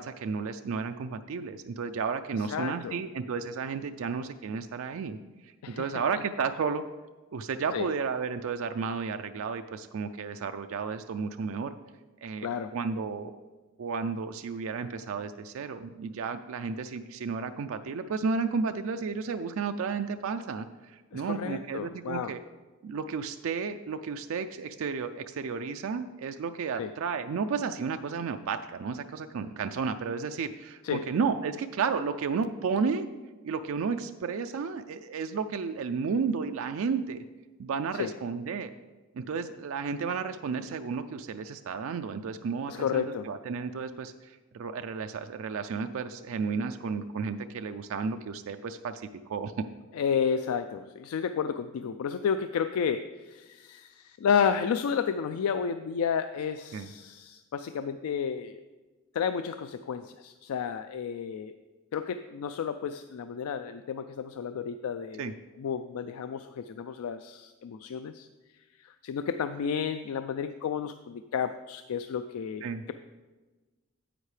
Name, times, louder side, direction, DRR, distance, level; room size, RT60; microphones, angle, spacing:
voice 1, 0.0-5.2 5.7-6.8 7.3-11.7 12.2-13.4 13.8-22.4 22.8-33.1 33.4-37.2 37.6-38.7 39.1-49.6 56.7-56.9 65.2-65.3 72.6-72.8, right 5 dB, 70° right, 7 dB, 0.4 m, -32 dB
voice 2, 2.3-3.0 5.6-5.9 7.7-7.9 12.4-12.7 21.1-22.3 26.8-26.9 30.8-31.1 37.9-38.1 42.7-43.3 49.9-58.6 59.1-61.5 61.9-68.3 68.8-72.9, left 7 dB, 85° left, 10 dB, 0.3 m, -31 dB
10.0 x 8.1 x 3.3 m, 1.3 s
head